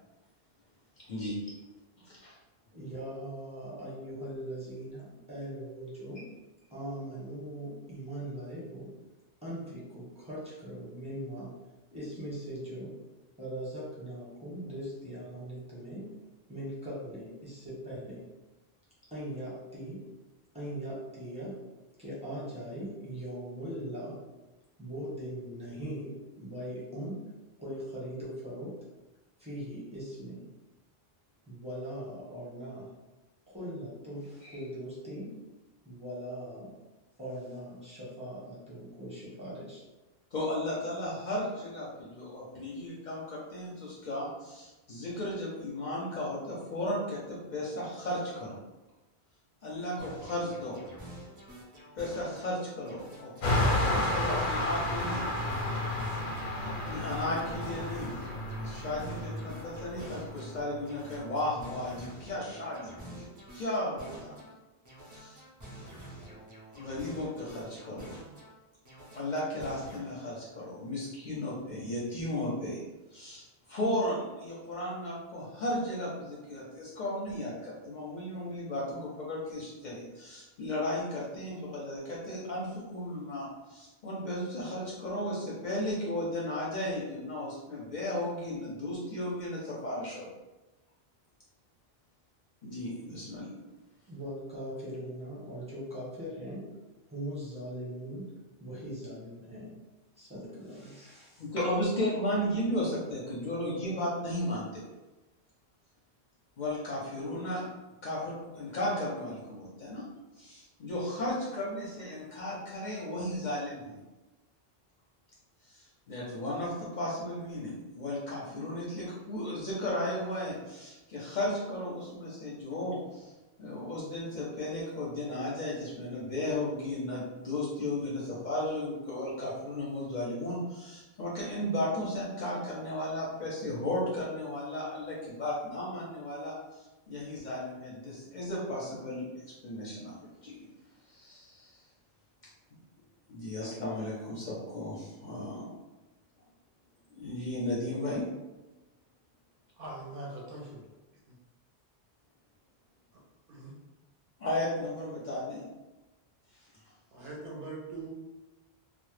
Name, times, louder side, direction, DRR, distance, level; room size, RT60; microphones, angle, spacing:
voice 1, 1.1-1.4 2.2-2.3 34.4-34.6 40.3-48.6 49.6-50.8 52.0-55.3 56.6-58.1 58.6-63.2 63.5-64.5 65.1-65.4 66.7-68.1 69.1-72.8 73.1-90.3 92.6-93.5 101.4-104.8 106.6-107.7 108.0-110.1 110.4-114.0 115.7-123.3 123.6-139.3 139.6-140.1 140.4-140.6 141.1-141.8 143.3-145.7 147.1-148.2 154.4-155.6, left 1 dB, 55° left, -5 dB, 0.6 m, -35 dB
voice 2, 2.7-6.2 6.7-8.9 9.4-11.5 11.9-12.9 13.4-16.1 16.5-18.2 19.1-20.0 20.5-21.5 22.0-24.2 24.8-27.3 27.6-28.7 29.4-30.5 31.5-32.9 33.5-35.3 35.8-36.8 37.2-39.8 94.1-96.8 97.1-98.3 98.6-99.8 100.2-101.4, equal, 5° right, -8 dB, 0.8 m, -40 dB
sound 1, 50.0-52.5 52.9-56.5 56.9-60.5 60.9-64.5 64.9-68.5 68.9-70.0, right 1 dB, 25° right, 0.4 m, -48 dB
sound 2, 53.4-61.4, left 1 dB, 90° left, 0.9 m, -32 dB
voice 3, 149.8-150.9 151.3-151.4 153.5-153.7 157.1-158.1, right 2 dB, 65° right, -3 dB, 0.7 m, -42 dB
2.0 x 2.0 x 3.1 m, 1.1 s
omnidirectional pair, 1.0 m